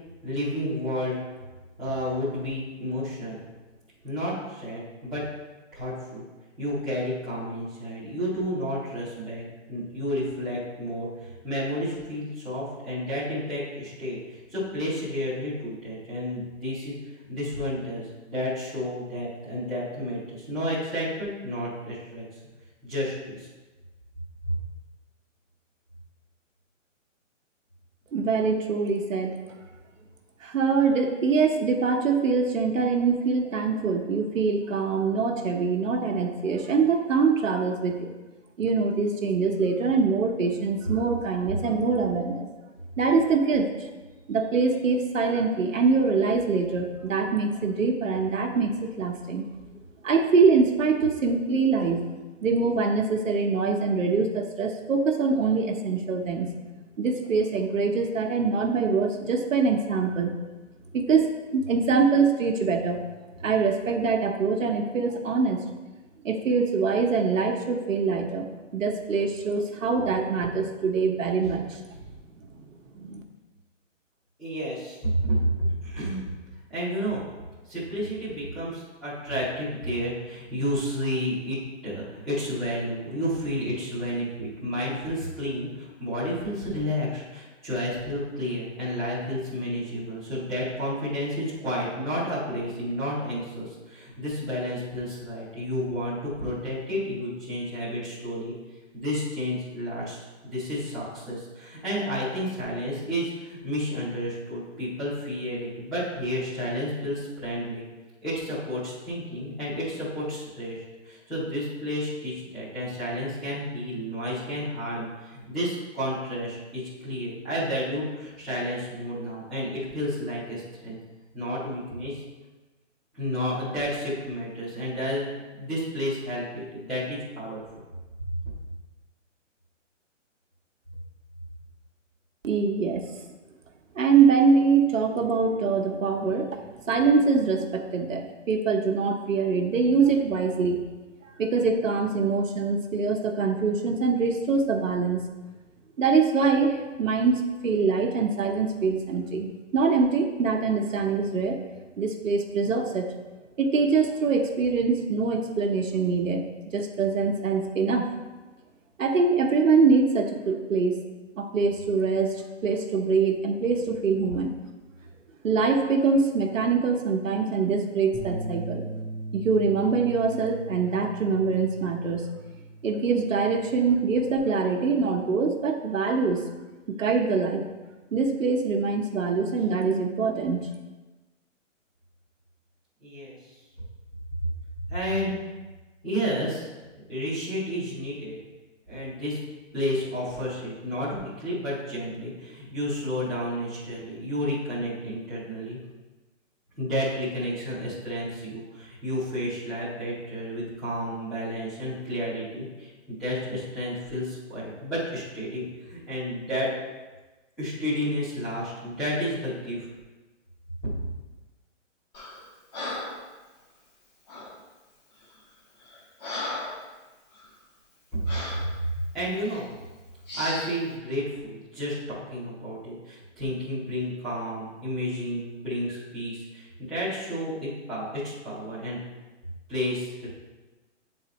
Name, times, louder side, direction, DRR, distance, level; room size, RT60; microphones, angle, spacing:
voice 1, 0.2-1.2 1.8-3.4 4.0-5.2 5.7-6.2 6.6-9.4 9.7-16.9 17.3-22.2 22.8-23.5 24.4-24.5 74.4-75.5 75.8-76.2 76.7-77.2 77.7-81.6 81.8-98.5 98.9-107.8 108.2-121.0 121.3-122.2 123.1-125.2 125.5-127.8 183.0-183.3 184.9-185.4 186.0-186.7 187.1-188.4 188.9-189.4 189.7-195.8 196.7-206.7 207.6-209.8 219.1-219.7 220.3-229.0 229.7-230.3, equal, ahead, -14 dB, 0.8 m, -31 dB
voice 2, 28.1-29.3 30.4-38.1 38.6-42.5 43.0-43.7 44.3-49.4 50.0-52.0 52.4-56.5 57.0-60.3 60.9-63.0 63.4-65.6 66.2-71.8 72.5-72.6 72.9-73.2 132.4-133.0 134.0-136.6 136.9-140.8 141.4-145.2 146.0-151.6 152.0-153.1 153.6-156.4 156.7-158.1 159.0-160.9 161.4-162.3 162.6-164.5 165.4-168.9 169.3-172.3 172.8-176.4 177.0-177.6 178.1-180.7, right 4 dB, 85° right, 3 dB, 1.0 m, -24 dB
Bass guitar, 168.1-174.4, right 2 dB, 65° left, 1.6 m, -38 dB
Breathing, 212.1-212.4 212.7-213.2 214.3-214.6 215.2-215.4 215.8-216.9 217.3-217.5 218.3-218.7 219.4-219.6 220.3-220.8, left 2 dB, 35° left, 1.2 m, -36 dB
8.6 x 4.0 x 3.0 m, 1.2 s
hypercardioid pair, 165°, 38 cm